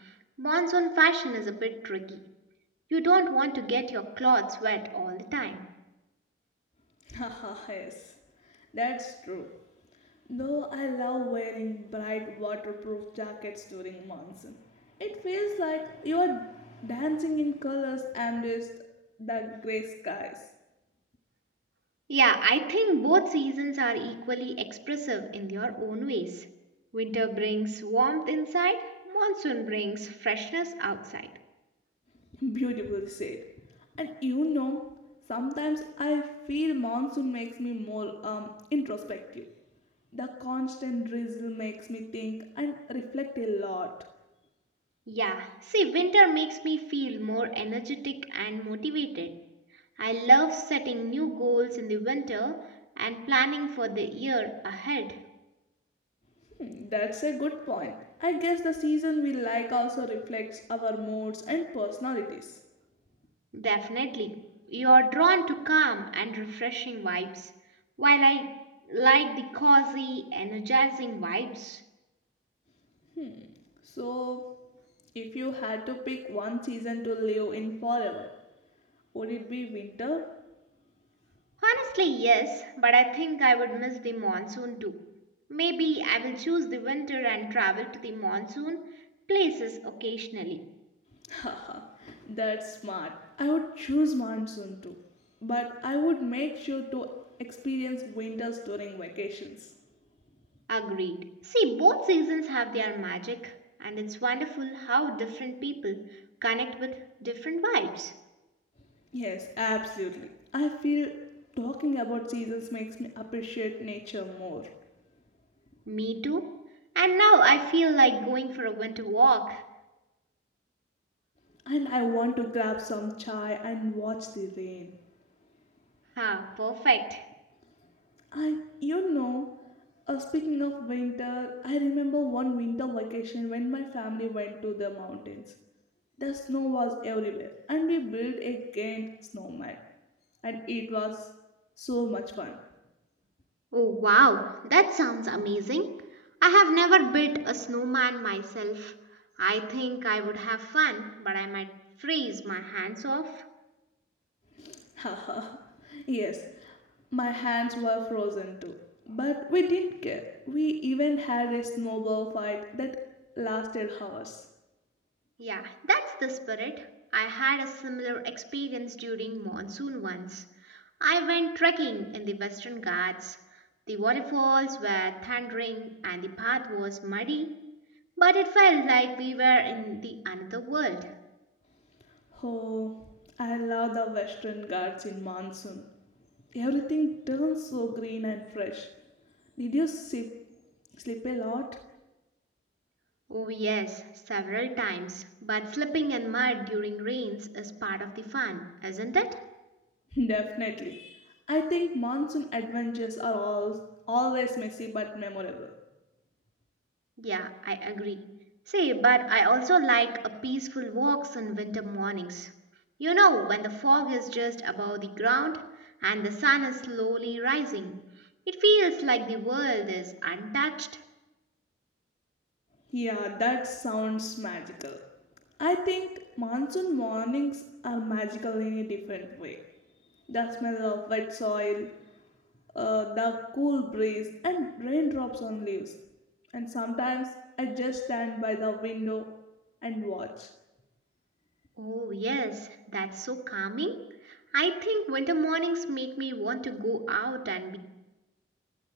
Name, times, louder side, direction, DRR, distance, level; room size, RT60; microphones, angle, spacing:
voice 1, 0.4-2.2 2.9-5.6 22.1-26.3 26.9-31.3 45.1-49.3 50.0-52.5 53.0-55.2 63.5-64.3 64.7-67.4 68.0-68.5 68.9-71.8 81.6-84.9 85.5-88.8 89.3-90.6 100.7-101.2 101.4-103.5 103.8-106.0 106.4-106.9 107.2-108.1 115.9-116.4 116.9-119.6 126.2-127.2 143.7-145.9 146.4-148.9 149.4-151.7 152.0-153.4 165.4-166.9 167.1-170.4 170.7-173.4 173.9-177.5 178.2-181.0 193.3-199.3 207.2-208.2 208.7-210.1 210.4-212.5 213.0-215.5 216.0-218.0 218.5-220.9 241.8-244.0 244.3-247.8, right 3 dB, 80° right, 5 dB, 2.5 m, -26 dB
voice 2, 7.1-8.1 8.7-9.5 10.3-14.6 15.0-18.7 19.2-20.3 32.4-33.4 34.0-34.8 35.3-39.4 40.1-43.9 56.6-57.9 58.2-62.6 73.2-73.5 73.8-74.4 75.2-78.3 79.1-80.2 91.3-93.1 93.4-94.9 95.4-97.1 97.4-99.7 109.1-111.1 111.6-114.7 121.7-124.9 128.3-129.5 130.1-135.4 136.2-139.0 139.3-139.8 140.4-141.3 141.8-142.6 154.6-156.8 157.1-158.7 159.1-162.9 163.4-164.5 182.3-182.9 183.4-185.8 186.5-188.9 189.6-190.3 191.0-191.7 200.1-203.8 204.1-205.7 222.9-225.0 225.6-229.6 230.3-231.9 232.7-235.9 236.5-237.3 237.6-239.2 239.8-240.5, left 1 dB, 40° left, 2 dB, 2.1 m, -31 dB
30.0 x 17.0 x 8.8 m, 1.0 s
head